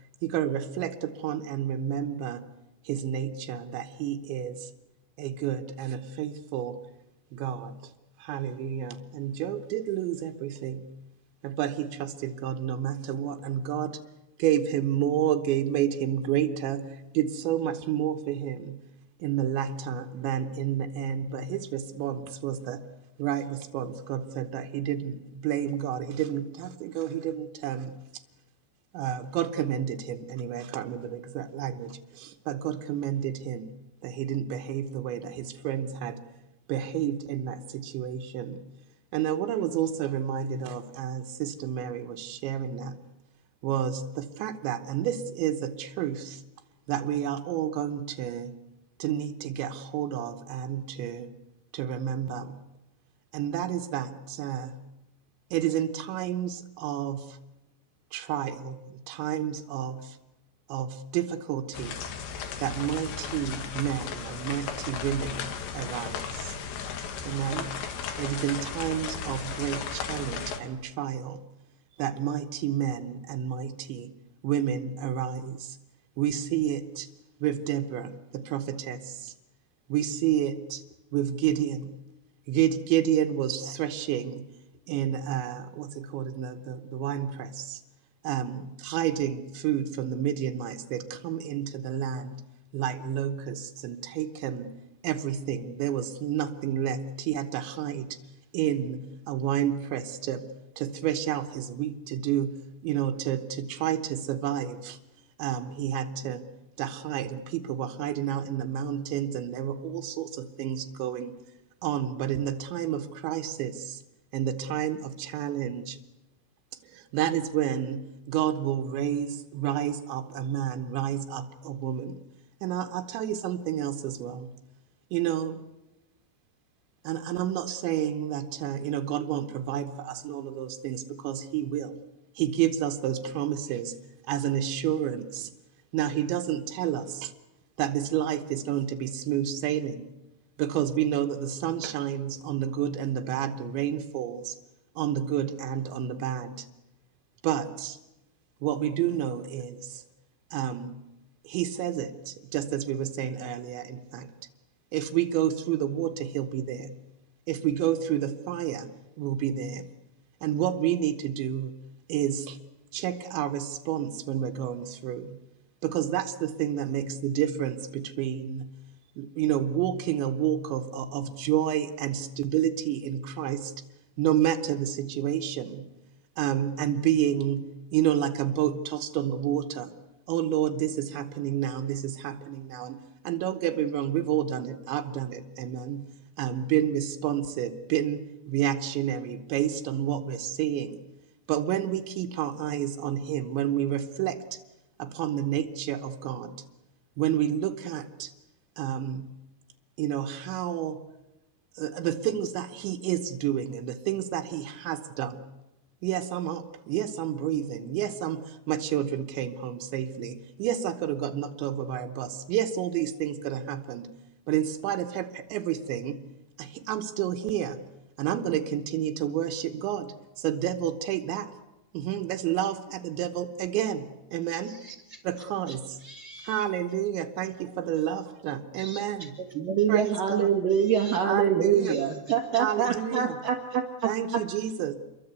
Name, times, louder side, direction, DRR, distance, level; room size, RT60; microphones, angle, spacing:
voice 1, 0.2-2.4 2.8-4.7 5.2-6.8 7.3-7.9 8.2-10.8 11.4-14.0 14.4-18.8 19.2-22.8 23.2-28.2 28.9-33.7 34.0-36.2 36.7-38.6 39.1-43.0 43.6-46.4 46.9-48.5 49.0-51.3 51.7-52.6 53.3-54.8 55.5-57.4 58.1-60.2 60.7-62.0 62.6-65.4 65.7-66.6 67.2-67.7 68.2-71.4 72.0-74.1 74.4-75.8 76.2-77.1 77.4-79.3 79.9-80.8 81.1-81.9 82.5-84.5 84.9-87.8 88.2-92.4 92.7-94.7 95.0-98.2 98.5-99.0 99.3-100.4 100.8-105.0 105.4-106.4 106.8-111.4 111.8-114.0 114.3-116.0 116.8-122.2 122.6-124.5 125.1-125.6 127.0-132.0 132.4-134.0 134.3-135.5 135.9-137.3 137.8-140.1 140.6-144.6 145.0-146.7 147.4-148.0 148.6-150.0 150.5-150.9 151.4-154.3 154.9-157.0 157.5-158.9 159.2-159.9 160.4-161.7 162.1-162.6 162.9-165.4 165.8-168.7 169.2-173.7 174.2-175.9 176.4-179.9 180.3-186.1 186.4-188.2 188.5-191.0 191.5-194.6 195.0-196.5 197.2-198.3 198.8-199.3 200.0-201.0 201.7-205.4 206.0-214.1 214.5-216.2 216.6-217.8 218.2-221.5 221.9-224.7 225.2-225.8 226.5-229.3 229.9-230.5 231.2-232.1 232.6-233.4 234.1-234.9, right 10 dB, 90° right, 5 dB, 3.4 m, -30 dB
sound 1, 61.7-70.6, left 7 dB, 80° left, 4.1 m, -35 dB
voice 2, 224.6-225.3 225.7-226.6 228.1-228.2 228.7-229.0 230.7-231.2 231.8-232.6 234.6-234.7, right 2 dB, 15° right, 2 dB, 3.8 m, -46 dB
voice 3, 229.6-234.1, right 8 dB, 60° right, 3 dB, 2.7 m, -25 dB
28.5 x 22.5 x 8.2 m, 0.96 s
omnidirectional pair, 5.1 m